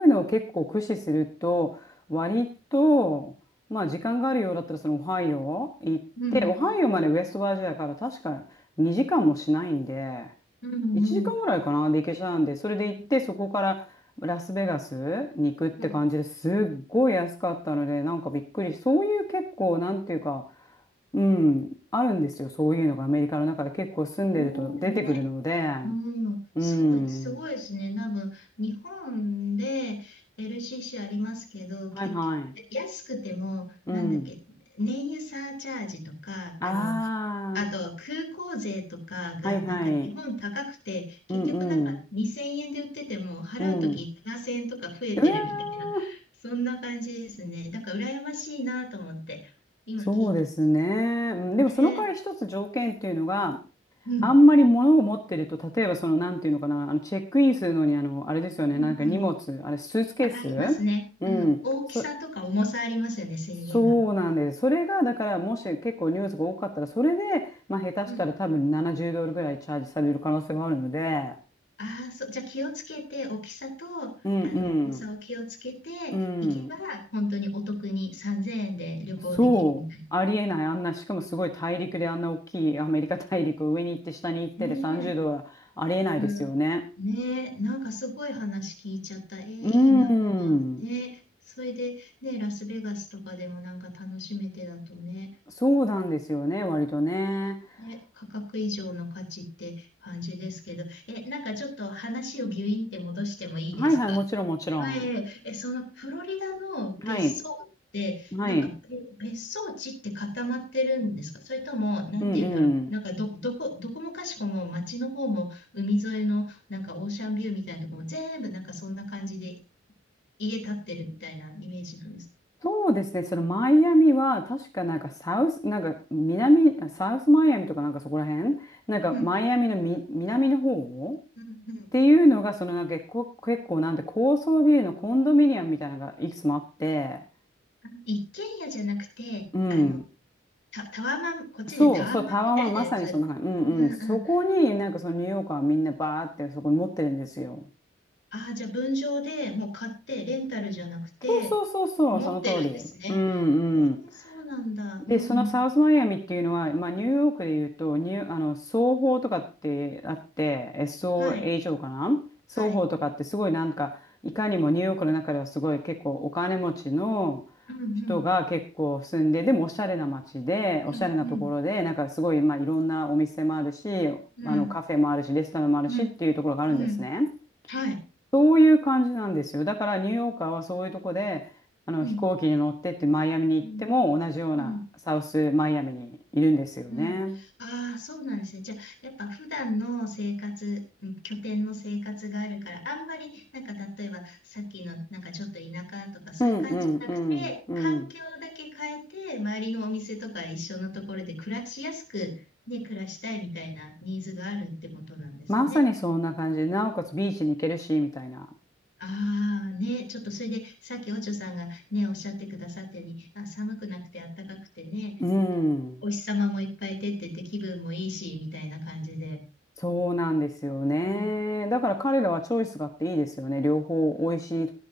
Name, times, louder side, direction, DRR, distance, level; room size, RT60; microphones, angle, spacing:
voice 1, 0.0-3.3 3.7-6.0 6.4-8.4 8.8-10.3 11.1-13.9 14.2-20.4 21.1-25.9 26.6-27.4 31.9-32.5 33.9-34.3 36.6-37.6 39.4-40.1 41.3-42.0 43.6-44.0 45.1-46.1 50.1-53.6 54.2-60.7 61.2-61.6 61.9-62.0 63.7-71.4 74.2-75.0 76.1-76.7 79.4-79.8 80.1-86.9 89.6-90.8 95.5-97.6 103.7-105.0 107.0-107.3 108.3-108.7 112.2-112.9 122.6-131.2 131.9-137.2 139.5-140.0 141.8-147.6 151.3-152.8 153.1-154.0 155.1-162.2 162.5-167.4 168.1-174.2 174.4-177.3 178.3-181.4 181.9-184.7 185.1-187.4 196.4-198.0 205.5-208.5 215.2-216.0 219.8-224.7, equal, 15° left, 6 dB, 1.2 m, -25 dB
voice 2, 6.2-6.7 10.6-11.3 15.8-16.0 24.4-25.2 25.8-32.3 32.7-34.4 34.8-37.0 37.5-45.9 46.4-49.4 49.9-50.3 51.5-52.0 54.1-54.3 58.7-59.2 60.3-64.0 68.1-68.2 71.8-74.1 74.4-76.2 76.5-80.1 84.6-85.1 86.2-86.4 87.0-91.2 91.6-95.3 97.8-104.2 104.8-107.6 107.9-119.6 120.4-122.2 129.1-129.2 131.4-131.9 137.8-139.4 139.7-139.9 140.7-143.1 143.7-144.2 148.3-151.5 152.1-153.2 153.7-153.9 154.2-155.6 161.2-161.5 162.6-162.8 167.7-168.2 170.9-171.4 174.4-174.7 175.9-176.1 176.7-177.0 177.7-178.0 182.0-182.2 183.6-183.8 184.5-184.8 186.9-187.1 187.6-202.3 202.7-205.8 209.0-215.1 216.0-219.4 221.0-221.3, left 1 dB, 60° left, 5 dB, 3.6 m, -33 dB
17.5 x 12.5 x 2.8 m, 0.29 s
head